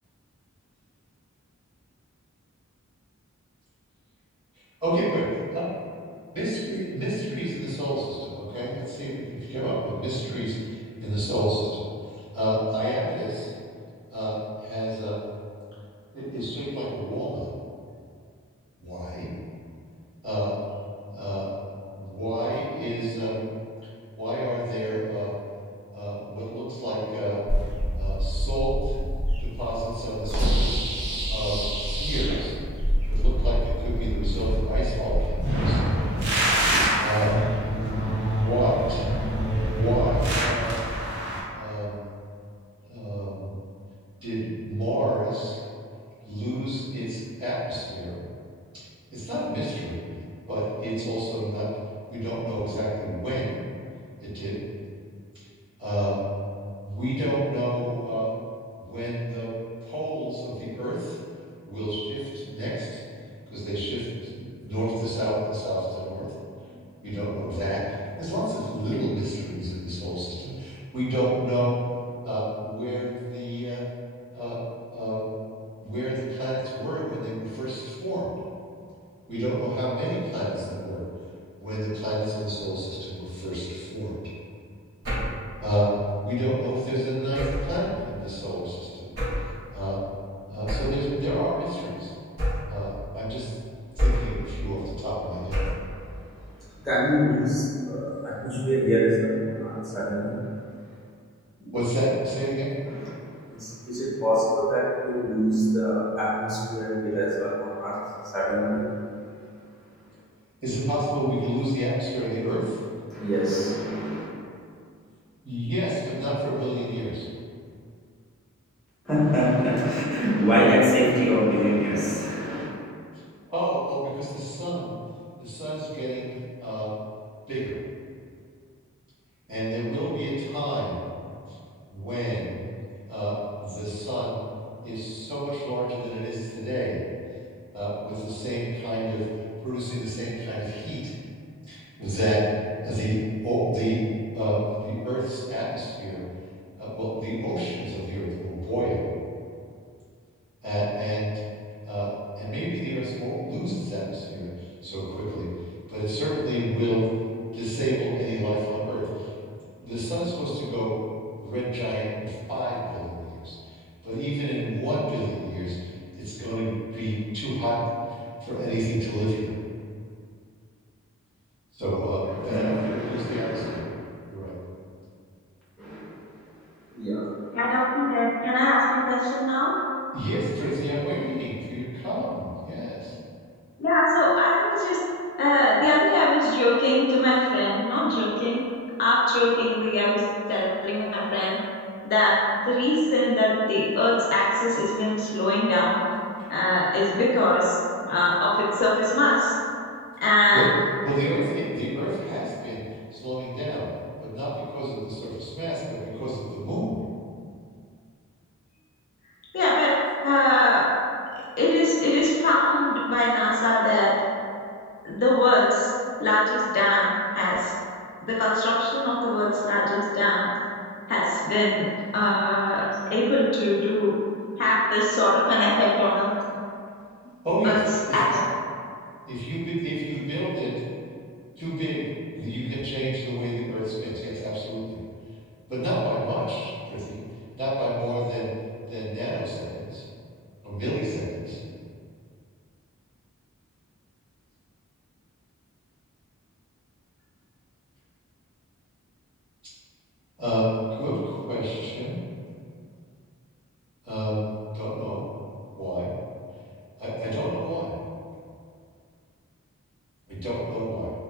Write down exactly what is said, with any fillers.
Okay, good. Uh, mystery mysteries in the solar system, okay? Let's see if we can come up with mysteries in the solar system. Uh, Iapetus uh, has um, it is shaped like a walnut. Why? Uh, uh, why is um, why are there uh, uh, what looks like uh, uh, salt deposits on the surface of spheres that look like it could be the result of ice volcanoes? Uh, what? Why? Um, um, did Mars lose its atmosphere? It's not a mystery, but it's also not, we don't know exactly when it did. Uh, we don't know uh, when the poles of the Earth will shift next, because they shift north to south and south to north. We don't know that. There's lots of little mysteries in the solar system. We don't know uh, where the uh, uh, uh, where the planets were when they were first formed. We don't know how many planets there were when the planets in the solar system were first formed. Uh, we don't know if there's a ninth planet in the solar system. Uh, uh, so there's, there are mysteries. Uh, I'm just thinking of a few off the top of my head. Can you use uh, atmosphere here as well? Uh, suddenly? What's that? Say it again? Is, is it possible that to use the atmosphere here as well on Earth suddenly? Is it possible we can lose the atmosphere of the Earth? Yes. Yes, but not for a billion years. Why anxiety or billionaires? Oh, oh, because the sun, the sun's getting uh, bigger. And there will be a time when uh, the sun is so much larger than it is today, uh, with the same kind of, producing the same kind of heat, that the, oh, the, uh, the Earth's atmosphere, uh, well, the oceans of the Earth will boil. Uh, and uh, and maybe the Earth won't lose its atmosphere so quickly, but it certainly will disable any life on Earth. The sun's supposed to go red giant in five billion years, but even in one billion years, it's going to be too hot for anything to live here. So, uh, then here's the answer. You're right. Yeah. Yeah, Doctor Ted, can I ask you a question now? Yes, Tracy, I'm waiting for you to come. Yes. Yeah, so I was just, uh, the other day I was joking to my friend, not joking, half jokingly, I was telling my friend that the reason that the Earth's axis has been slowing down uh, is because uh, of its surface mass. And well, well, the Earth, the Earth has been slowing down, but not because of the surface mass, but because of the moon. Yeah, but uh, it is it is found by NASA that the world's largest dam has the construction of the world's largest dam has been uh, able to do have this sort of an effect on Earth. Oh yes. If you if you build it too big, you can change the way the Earth spins. Yes, absolutely, but not by much, Prithvi. Not by more than than nanoseconds or milliseconds. Uh, good question. Um, don't know why. I, I don't know why. I don't know why.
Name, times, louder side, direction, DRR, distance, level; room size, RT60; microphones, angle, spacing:
voice 1, 4.8-5.2 5.5-5.6 6.3-13.5 14.1-15.2 16.1-17.5 18.8-19.3 20.2-20.6 21.1-21.5 21.9-23.5 24.2-25.3 25.9-27.4 27.9-29.0 29.4-30.8 31.2-32.6 33.1-35.8 37.0-37.4 38.0-39.1 39.7-40.8 41.5-42.0 42.9-43.5 44.2-45.6 46.2-48.2 48.7-50.0 50.5-51.7 52.1-53.6 54.2-54.5 55.3-55.4 55.8-56.2 56.8-58.3 58.8-59.5 59.8-61.2 61.7-63.0 63.5-66.3 67.0-71.8 72.2-73.8 74.3-74.6 74.9-75.2 75.8-78.3 79.3-81.0 81.6-84.1 85.6-85.9 86.2-89.1 89.4-89.5 89.7-90.0 90.5-92.1 92.7-93.5 93.9-95.6 101.6-102.7 110.6-112.8 115.4-117.3 123.5-124.9 125.4-126.3 126.6-126.9 127.5-127.8 129.5-131.0 131.5-131.6 131.9-132.6 133.0-134.4 134.8-137.0 137.7-139.2 139.6-141.1 141.7-142.4 142.8-144.0 144.3-146.2 146.8-149.1 150.6-151.4 151.8-152.1 152.4-157.0 157.5-159.3 159.8-160.9 161.4-167.8 168.1-169.6 171.7-173.8 174.3-174.5 180.1-183.2 200.5-202.8 203.1-203.8 204.2-207.0 227.4-228.0 229.3-230.7 231.6-235.0 235.7-237.2 237.6-238.5 238.9-240.0 240.6-241.6 250.4-252.2 254.0-255.2 255.7-256.1 257.0-257.9 260.3-261.1, right 1 dB, 25° right, -13 dB, 1.2 m, -29 dB
sound 1, 27.5-41.4, equal, 55° right, 0.5 m, -25 dB
sound 2, 85.0-85.4 87.3-87.8 89.1-89.5 90.7-91.0 92.4-92.8 94.0-94.4 95.5-95.9, equal, 80° right, 1.2 m, -27 dB
voice 2, 96.8-100.5 102.9-103.1 103.5-108.0 108.2-108.9 113.1-114.3 119.0-122.8 172.3-173.8 175.8-176.1 176.9-177.3, equal, ahead, -12 dB, 0.8 m, -25 dB
voice 3, 177.5-179.7 183.8-185.0 185.4-188.6 189.0-190.2 190.5-191.6 192.0-192.4 192.6-196.0 196.5-197.7 198.1-199.5 200.2-200.7 209.5-210.0 210.2-210.9 211.6-214.1 215.0-215.9 216.2-217.7 218.2-220.5 221.1-221.9 222.1-224.1 224.6-226.3 227.6-227.7 228.1-228.3, left 1 dB, 45° left, -5 dB, 0.3 m, -22 dB
2.7 x 2.2 x 2.2 m, 2.2 s
head